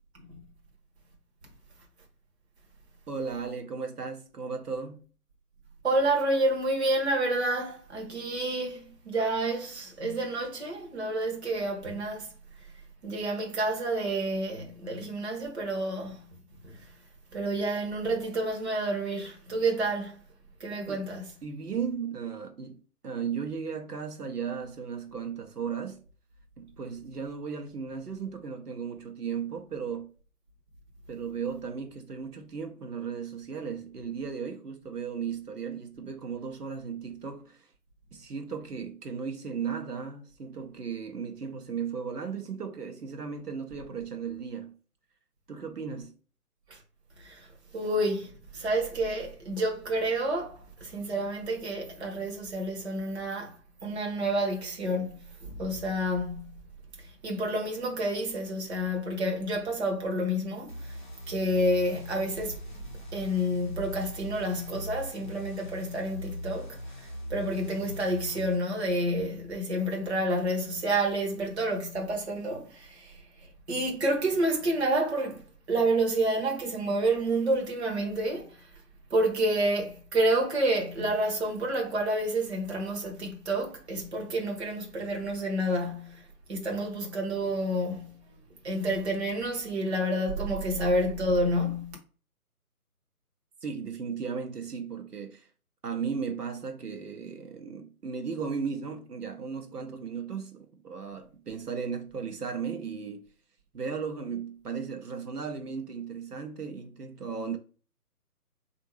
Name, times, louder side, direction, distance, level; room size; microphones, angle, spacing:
voice 1, 3.1-5.0 20.9-21.0 21.4-26.0 26.6-30.1 31.1-37.7 38.1-44.8 45.5-46.1 93.6-95.5 95.8-103.3 103.7-107.6, right 6 dB, 75° right, 0.8 m, -36 dB
voice 2, 5.8-12.3 13.0-16.2 16.6-16.8 17.3-20.2 20.6-21.3 46.7-46.8 47.2-47.5 47.7-53.6 53.8-56.5 57.0-61.0 61.3-62.6 63.1-73.2 73.7-78.7 79.1-86.2 86.5-88.2 88.6-92.0, right 1 dB, 45° right, 0.9 m, -29 dB
sound 1, 60.7-68.6, equal, 30° left, 0.7 m, -41 dB
3.6 x 2.6 x 3.0 m
figure-of-eight pair, 155°, 47 cm